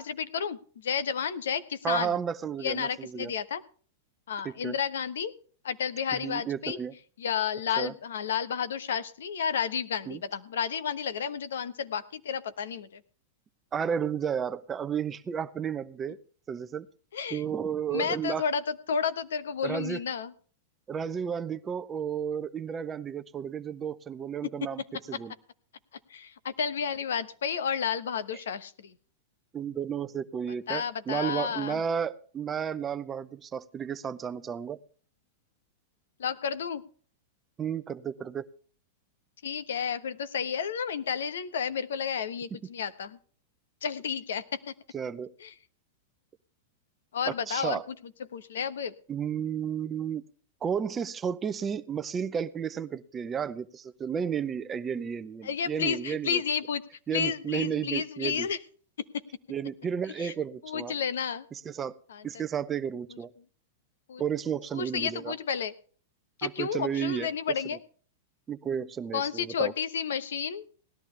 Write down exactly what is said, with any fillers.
Repeat करूं? जय जवान जय किसान। हाँ, हाँ, मैं समझ ये गया, मैं नारा समझ किसने गया। दिया था? हाँ, ठीक है। इंदिरा गांधी, अटल बिहारी हम्म, ये तो वाजपेयी, है। या अच्छा। लाल हाँ लाल बहादुर शास्त्री, या राजीव गांधी। हम्म, बता, राजीव गांधी लग रहा है मुझे तो आंसर, बाकी तेरा पता नहीं मुझे। अरे रुक जा यार, अभी अपनी मत दे सजेशन मैं तो। तो ला, थोड़ा तो थोड़ा तो तेरे को बोलूंगी राजीव ना। राजीव गांधी को और इंदिरा गांधी को छोड़ के जो दो ऑप्शन बोले उनका नाम फिर से बोल। अटल बिहारी वाजपेयी और लाल बहादुर शास्त्री। इन दोनों में से कोई एक बता है। बता। लाल बहा मैं मैं लाल बहादुर शास्त्री के साथ जाना चाहूंगा। लॉक कर दूं? हम्म, कर दे कर दे। ठीक है, फिर तो सही है ना, इंटेलिजेंट तो है, मेरे को लगा है भी ये कुछ नहीं आता। चल ठीक है। चलो। और बता, अच्छा। और कुछ मुझसे पूछ ले अब। हम्म, कौन सी छोटी सी मशीन कैलकुलेशन करती है यार? ये तो सोचो। नहीं नहीं नहीं, ये नहीं ये नहीं ये ये नहीं प्लीज ये नहीं प्लीज यही पूछ, ये नहीं प्लीज नहीं प्लीज नहीं प्लीज नहीं, ये नहीं ये नहीं। प्लीज। फिर मैं एक और पूछूंगा पूछ लेना। इसके हाँ साथ चल। इसके साथ एक और पूछूंगा, पूछ और इसमें ऑप्शन भी पूछ तो, नहीं ये तो मिलेगा। पूछ पहले। हाँ क्यों तो क्यों चलो, यही ऑप्शंस है। देनी तो पड़ेंगे? चलो, कोई ऑप्शन नहीं कौन सी इसमें, बताओ। छोटी सी मशीन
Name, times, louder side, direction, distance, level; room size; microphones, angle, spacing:
voice 1, 0.0-2.1 2.6-3.6 4.3-5.3 5.6-6.8 7.2-13.0 17.1-17.4 17.9-20.3 26.1-28.9 30.7-31.8 36.2-36.8 39.4-43.2 43.8-44.6 45.4-45.5 47.1-47.8 48.3-48.9 55.4-56.8 57.1-58.6 59.1-59.2 60.2-60.3 60.6-61.5 62.1-62.2 64.1-64.2 64.7-65.7 66.4-67.8 69.1-70.6, left 7 dB, 90° left, 1.1 m, -31 dB
voice 2, 1.8-3.3 4.4-4.8 6.1-6.9 7.8-7.9 10.1-10.2 13.7-16.2 16.5-16.9 17.3-18.5 19.6-20.0 20.9-25.3 29.5-34.8 37.6-38.5 42.5-42.6 44.9-45.3 47.3-47.9 49.1-50.2 50.6-56.4 57.1-58.5 59.5-60.9 61.5-61.9 62.2-63.3 64.2-65.3 66.4-67.3 68.5-69.7, right 7 dB, 20° right, 0.6 m, -32 dB
18.0 x 11.5 x 3.3 m
supercardioid pair, 140°, 0 cm